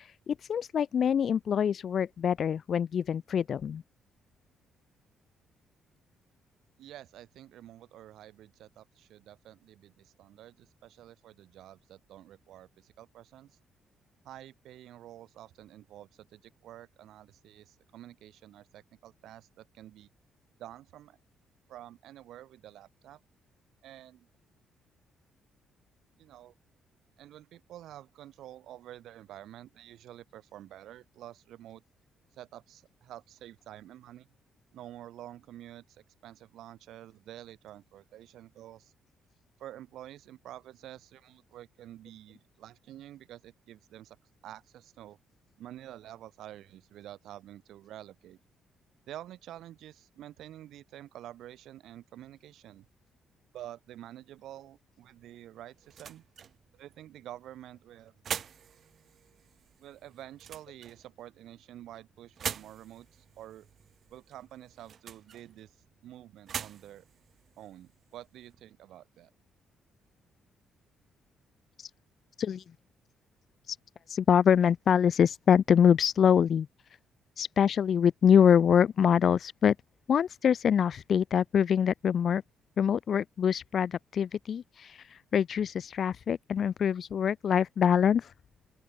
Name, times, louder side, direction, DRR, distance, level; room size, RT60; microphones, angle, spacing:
voice 1, 0.0-3.8 71.8-71.9 72.4-72.6 73.7-73.8 74.1-76.7 77.4-79.8 80.1-82.4 82.8-88.3, left 8 dB, 55° left, 0.3 m, -25 dB
voice 2, 6.8-13.6 14.2-20.1 20.6-21.2 21.7-23.2 23.8-24.3 26.2-26.5 27.2-31.8 32.4-34.3 34.7-38.9 39.6-44.2 44.4-45.2 45.6-48.4 49.1-52.9 53.5-56.2 56.7-58.1 59.8-63.7 64.1-65.8 66.0-67.1 67.6-69.3, right 12 dB, 80° right, 2.3 m, -49 dB
sound 1, 55.1-68.6, right 8 dB, 55° right, 4.9 m, -45 dB
open air
cardioid pair, 90°, 0 cm